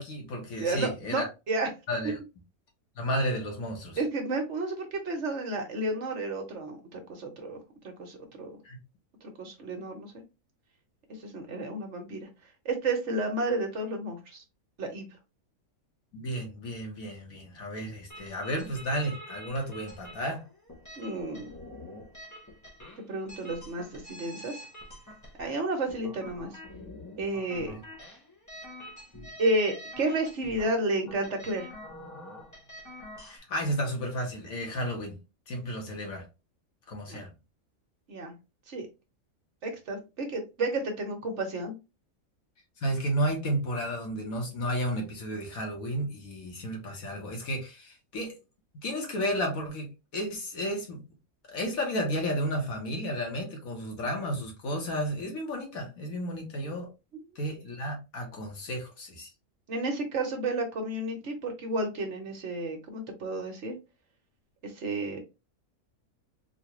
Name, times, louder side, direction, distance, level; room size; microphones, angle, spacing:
voice 1, 0.0-1.3 1.9-2.2 3.0-4.0 8.6-8.8 16.1-20.4 27.6-27.8 33.3-35.2 35.5-36.3 36.9-37.3 42.8-48.4 48.8-51.0 51.5-56.9 57.3-59.3, equal, 75° left, 1.6 m, -32 dB
voice 2, 0.6-1.7 4.0-8.5 9.2-10.1 11.2-12.3 12.6-14.4 14.8-15.1 21.0-21.5 23.1-24.6 25.4-26.5 27.2-27.7 29.4-31.7 37.1-37.2 38.1-38.3 38.7-38.9 39.6-41.7 59.7-63.7 64.6-65.2, right 2 dB, 55° right, 1.2 m, -31 dB
sound 1, 18.1-33.4, equal, 20° left, 0.5 m, -46 dB
3.9 x 2.4 x 2.9 m
omnidirectional pair, 1.5 m